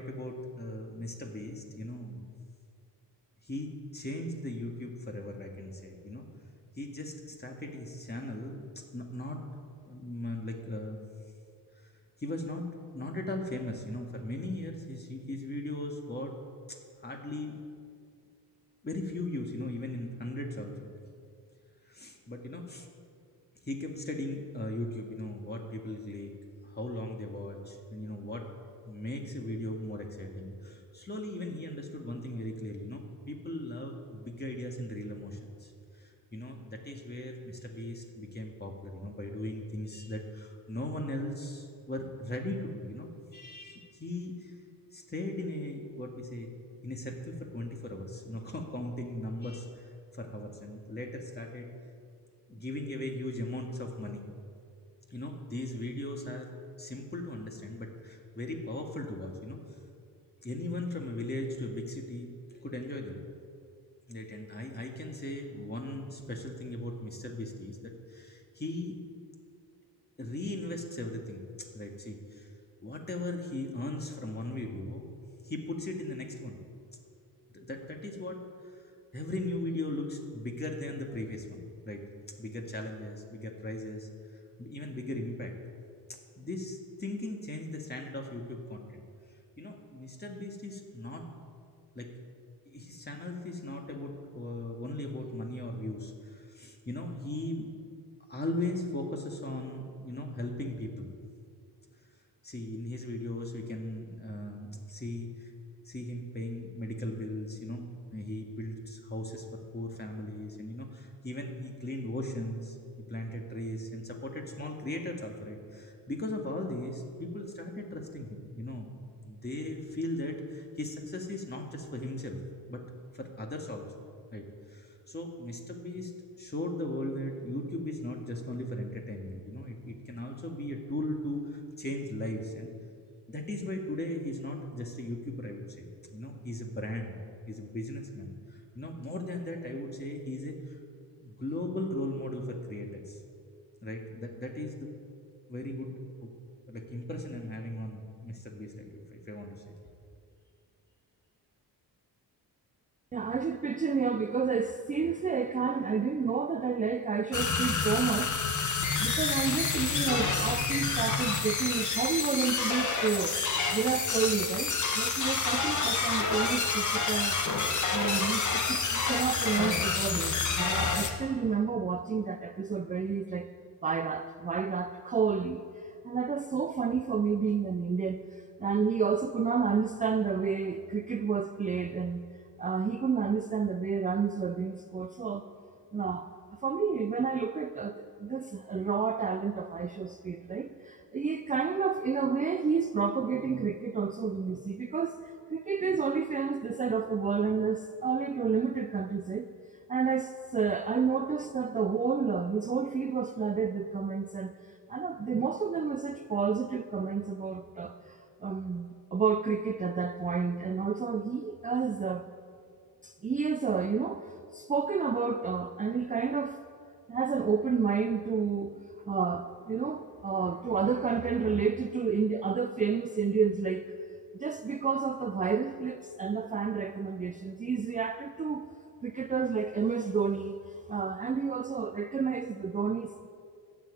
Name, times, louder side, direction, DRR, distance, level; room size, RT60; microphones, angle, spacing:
voice 1, 0.0-2.2 3.4-6.3 6.8-9.4 9.9-11.0 11.8-11.9 12.2-12.7 12.9-16.4 16.7-17.6 18.8-20.9 21.9-22.9 23.6-26.3 26.6-28.5 28.9-35.7 36.0-44.5 44.9-46.5 46.8-51.7 52.5-54.3 55.1-56.5 56.8-59.6 60.4-62.3 62.6-63.2 64.1-69.0 70.2-72.5 72.8-75.0 75.4-76.6 77.5-78.4 78.7-78.8 79.1-82.0 82.4-84.1 84.6-85.5 86.4-89.0 89.6-91.3 92.0-92.1 92.7-97.8 98.3-101.1 102.4-105.5 105.8-112.8 113.1-122.4 122.7-122.8 123.1-123.9 124.3-132.7 133.3-137.2 137.5-140.8 141.2-143.2 143.8-144.9 145.5-146.3 146.7-149.7, left 1 dB, 25° left, 3 dB, 2.0 m, -38 dB
voice 2, 153.1-158.4 159.0-167.4 167.9-173.5 173.8-182.2 182.6-185.5 185.9-186.3 186.6-199.5 199.9-212.3 213.0-216.6 217.1-223.8 224.4-228.7 229.0-233.3, right 6 dB, 20° right, 10 dB, 0.4 m, -30 dB
sound 1, 157.3-171.1, left 4 dB, 45° left, 1.3 m, -29 dB
12.5 x 7.6 x 9.1 m, 2.3 s
cardioid pair, 100°, 41 cm